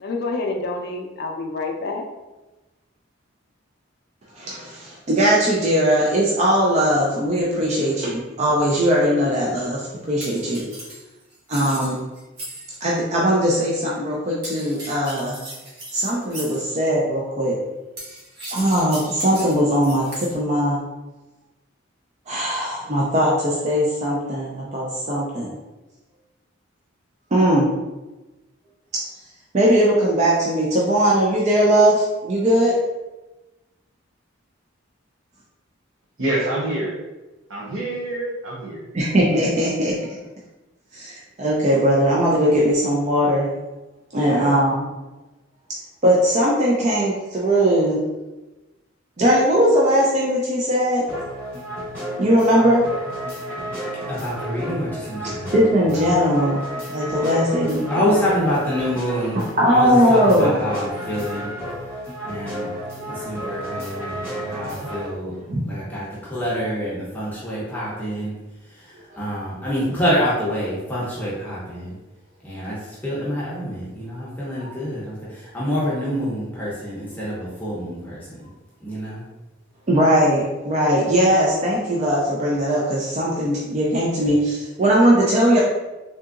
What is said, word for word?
Let me go ahead and donate. I'll be right back. Got you, Dira. It's all love. We appreciate you. Always. You already know that, love. Appreciate you. Um, I, I wanted to say something real quick to uh, something that was said real quick. Oh, something was on my tip of my my thought to say something about something. Mm. Maybe it'll come back to me. Tawan, are you there, love? You good? Yes, I'm here. I'm here. I'm here. Okay, brother. I'm about to go get me some water. And um, but something came through. Journey, what was the last thing that you said? You remember? About the reading or just in general? Just in general. Like the last thing. I was talking about the new moon. Oh. I was talking about how I'm feeling. And some work on how I feel like I got the clutter and the feng shui popping. Um, I mean, clutter out the way, feng shui popping. And I just feel in my element. You know, I'm feeling good. I'm, feeling, I'm more of a new moon person instead of a full moon person. You know? Right, right. Yes, thank you, love, for bringing that up, because something you came to me. What I wanted to tell you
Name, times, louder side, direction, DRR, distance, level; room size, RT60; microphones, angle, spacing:
voice 1, 0.0-2.0, left 3 dB, 50° left, 1 dB, 0.5 m, -28 dB
voice 2, 4.4-10.6 11.5-12.0 12.8-15.4 15.9-17.6 18.5-20.8 22.3-25.5 27.3-27.7 29.5-32.7 38.9-40.0 40.9-43.5 44.1-44.8 46.0-48.0 49.2-51.0 52.2-52.8 55.5-56.6 56.9-58.0 59.6-60.6 65.5-65.6 79.9-85.6, equal, 35° right, -4 dB, 0.4 m, -19 dB
sound 1, 10.2-12.9 14.4-16.7 18.0-20.4, right 1 dB, 50° right, 1.2 m, -37 dB
voice 3, 36.2-36.9 37.5-38.8 44.1-44.5, right 1 dB, 85° right, -5 dB, 0.7 m, -26 dB
sound 2, 51.1-65.1, equal, 10° right, 1.0 m, -32 dB
voice 4, 54.1-55.6 55.9-56.2 57.9-61.5 62.2-62.7 63.0-65.3 65.6-68.3 68.7-72.0 72.4-78.5 78.8-79.2, equal, 10° left, -7 dB, 0.7 m, -27 dB
3.6 x 2.7 x 2.5 m, 1.1 s
head